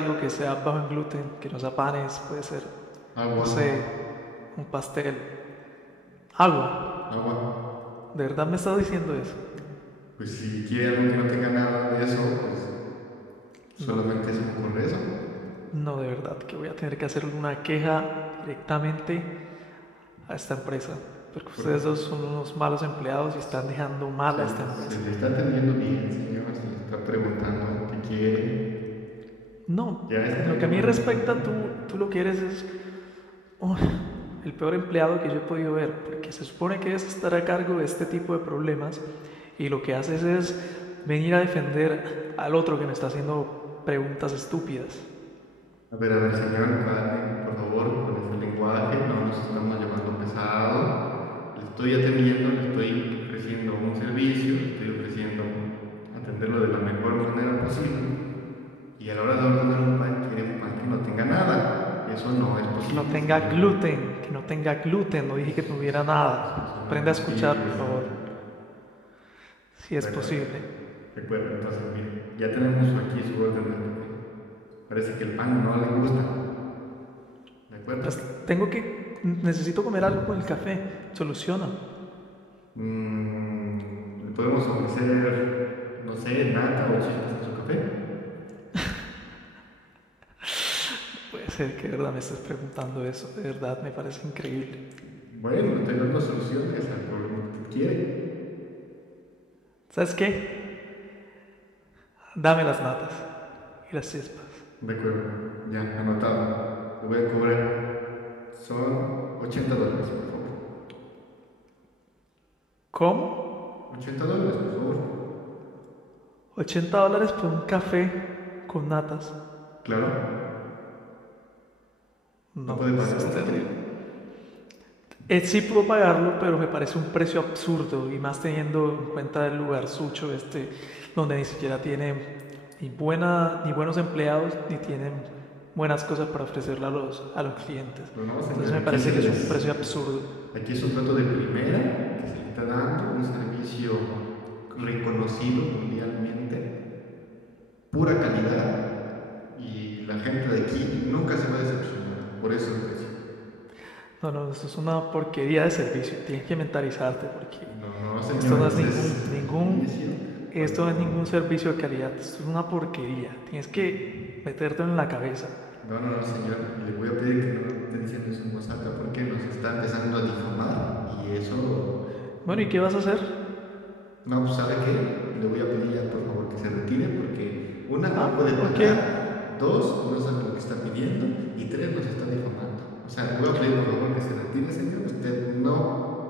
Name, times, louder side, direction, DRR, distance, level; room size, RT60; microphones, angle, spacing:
voice 1, 0.0-2.7 3.4-3.8 4.6-5.2 6.3-6.8 8.1-9.4 13.8-14.0 15.6-18.1 18.4-19.2 20.3-21.0 21.3-25.0 29.7-30.0 30.4-33.0 33.6-34.0 34.4-39.0 39.2-43.5 43.9-45.0 62.9-66.5 66.9-68.0 69.4-69.5 69.8-70.6 78.0-78.1 78.5-78.8 79.2-80.8 81.2-81.7 88.7-89.1 90.4-91.0 91.3-94.7 99.9-100.4 102.2-103.2 103.9-104.6 112.9-113.3 116.6-118.1 118.7-119.3 122.6-122.8 123.3-123.7 125.3-132.3 132.8-135.2 135.8-138.1 138.6-140.3 153.8-157.5 157.9-158.0 158.5-159.8 160.5-164.0 164.4-165.5 172.4-173.3 178.2-179.0, equal, 5° right, 4 dB, 0.3 m, -27 dB
voice 2, 3.1-3.5 7.1-7.4 9.5-9.7 10.2-12.6 13.8-15.0 21.6-21.7 24.4-24.6 24.9-28.6 30.1-31.5 45.9-51.3 51.5-53.0 53.3-55.7 56.1-58.1 59.0-61.7 62.1-63.6 65.4-65.5 66.6-67.0 67.3-67.7 70.0-70.3 71.2-72.1 72.4-74.1 74.9-76.3 77.7-78.1 80.0-80.1 82.7-85.4 86.0-87.8 95.3-98.0 104.8-105.2 105.6-106.4 107.0-107.6 108.6-109.1 109.4-110.5 113.9-115.1 119.8-120.2 122.7-123.6 137.5-137.6 138.1-139.5 140.5-141.9 142.2-144.1 144.7-146.6 147.9-148.7 149.5-153.1 157.7-160.1 160.6-161.0 163.7-163.9 165.8-172.0 172.5-172.7 174.3-179.0 179.5-182.7 183.0-185.8, left 1 dB, 85° left, -2 dB, 1.6 m, -26 dB
16.0 x 6.9 x 3.4 m, 3.0 s
head